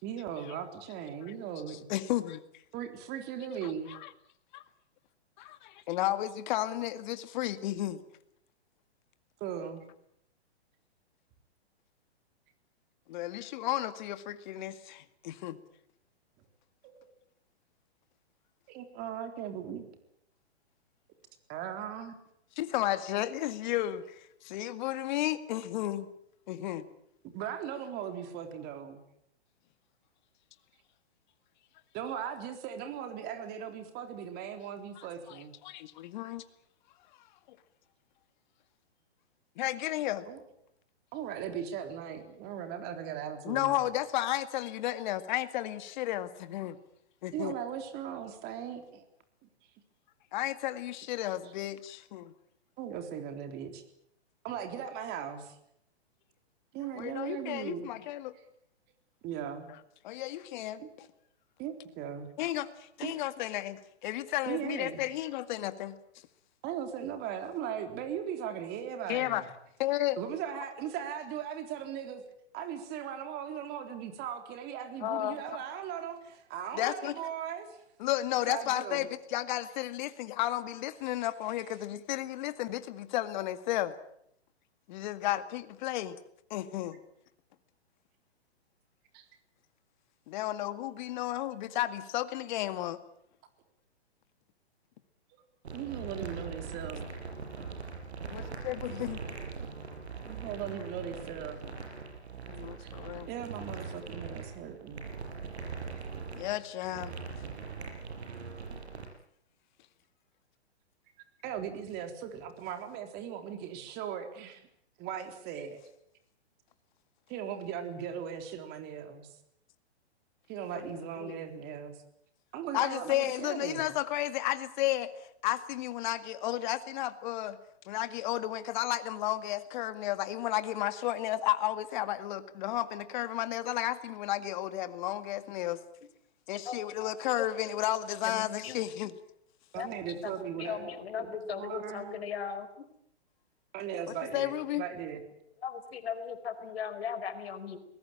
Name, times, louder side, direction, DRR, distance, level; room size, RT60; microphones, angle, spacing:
voice 1, 0.0-1.9 2.7-4.0 9.4-9.8 17.0-17.1 18.7-19.9 21.5-22.2 27.3-29.0 31.9-35.6 40.3-40.4 41.1-43.9 47.3-49.0 51.4-51.5 52.8-53.8 54.4-55.6 56.7-57.9 59.2-59.7 60.8-60.9 61.6-62.3 63.0-63.2 64.5-65.0 66.6-69.5 70.2-72.2 72.5-77.8 78.5-79.1 89.1-89.3 95.7-97.1 100.2-101.6 102.8-102.9 103.3-105.1 111.4-114.6 115.0-115.8 117.3-119.3 120.5-122.0 122.5-123.8 139.7-142.2 143.7-145.2, right 9 dB, 30° right, 7 dB, 3.8 m, -38 dB
voice 2, 1.7-2.4 3.6-4.1 4.5-4.6 5.4-8.0 13.1-15.6 22.6-26.1 26.5-26.8 35.0-36.4 37.5-37.6 39.6-40.3 43.4-46.8 47.2-47.6 50.3-52.3 56.9-58.3 60.0-60.8 62.4-66.0 69.1-69.4 69.8-70.2 75.0-75.4 76.7-77.1 78.0-83.9 84.9-86.2 86.5-87.0 90.3-93.0 98.3-99.2 102.5-103.3 106.3-107.1 120.8-121.4 122.7-127.6 127.9-135.8 136.5-139.1 144.3-144.8, left 14 dB, 45° left, 11 dB, 2.1 m, -33 dB
sound 1, 95.6-109.1, right 5 dB, 75° right, 6.6 m, -41 dB
voice 3, 138.2-138.8 139.8-139.9 140.2-142.9 145.6-147.8, left 7 dB, 65° left, 9 dB, 4.6 m, -38 dB
22.5 x 20.0 x 8.8 m, 0.73 s
hypercardioid pair, 140°, 33 cm